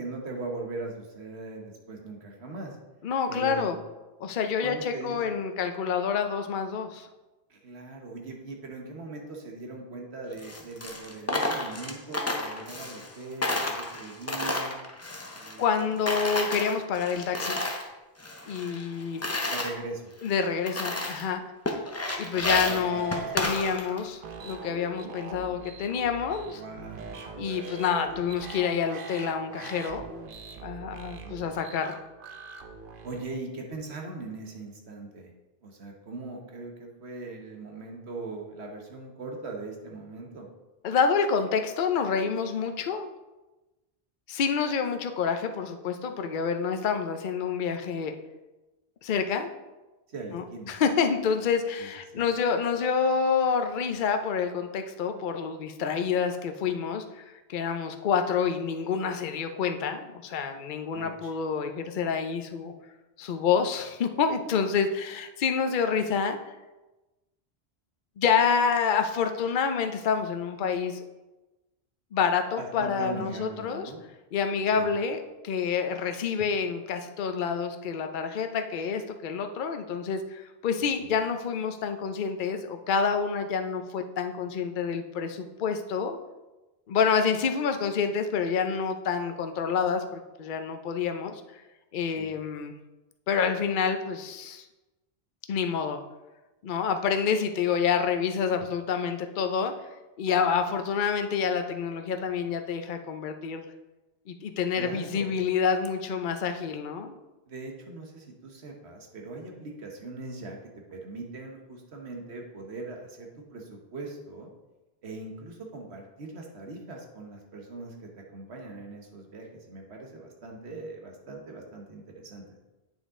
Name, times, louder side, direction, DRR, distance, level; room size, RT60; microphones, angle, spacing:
voice 1, 0.0-2.8 3.3-3.8 4.6-5.2 7.5-14.8 15.4-15.8 19.5-20.1 22.3-22.8 23.2-23.5 26.4-27.3 31.0-31.4 33.0-35.3 35.6-40.5 50.1-50.8 51.8-52.2 60.9-61.3 72.6-74.0 74.7-74.9 80.8-81.1 92.1-92.3 104.7-105.4 107.5-114.5 115.0-122.6, right 3 dB, 80° right, 1 dB, 1.4 m, -40 dB
voice 2, 3.0-3.8 4.2-7.1 15.6-17.6 18.5-19.2 20.2-21.4 22.2-26.6 27.4-30.0 30.6-32.0 40.8-43.1 44.3-48.1 49.0-49.5 50.3-62.7 63.2-66.4 68.2-71.0 72.1-73.9 74.3-86.2 86.9-91.4 91.9-92.7 93.3-94.6 95.5-96.0 96.6-99.7 100.2-103.6 104.3-107.2, left 6 dB, 55° left, 6 dB, 0.7 m, -28 dB
Coin (dropping), 10.3-13.1 13.4-15.8 16.1-17.9 18.2-19.7 20.2-20.3 20.7-21.3 21.6-24.1, left 2 dB, 15° left, 0.7 m, -31 dB
sound 1, 22.4-33.2, right 4 dB, 55° right, 0.9 m, -42 dB
9.0 x 5.2 x 3.7 m, 1.1 s
omnidirectional pair, 1.1 m